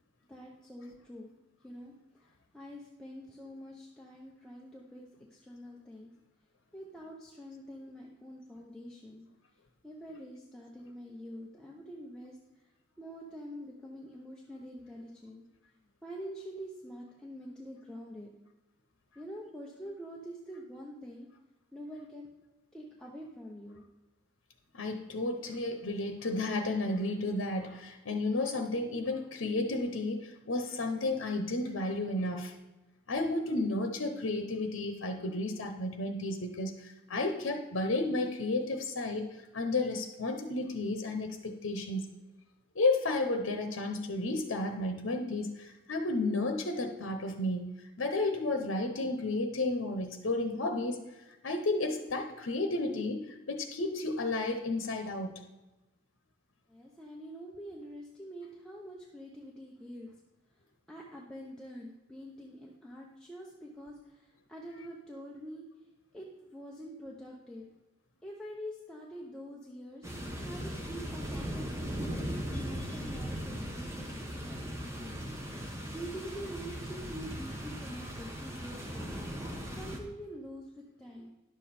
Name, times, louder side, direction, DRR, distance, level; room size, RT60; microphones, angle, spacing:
voice 1, 0.3-1.3 1.6-1.9 2.2-5.0 5.3-6.1 6.7-9.3 9.8-12.4 13.0-15.4 16.0-18.3 19.2-21.3 21.7-22.3 22.7-23.8 56.7-60.2 60.9-65.6 66.1-67.7 68.2-70.1 70.5-75.2 75.9-79.1 79.7-81.3, equal, 5° left, -3 dB, 0.8 m, -46 dB
voice 2, 24.7-32.5 33.1-39.3 39.5-42.1 42.7-51.0 51.4-55.4 72.5-72.6, left 2 dB, 80° left, 5 dB, 0.9 m, -32 dB
sound 1, 70.0-80.0, equal, 15° right, 1.1 m, -38 dB
10.5 x 7.2 x 4.3 m, 1.0 s
head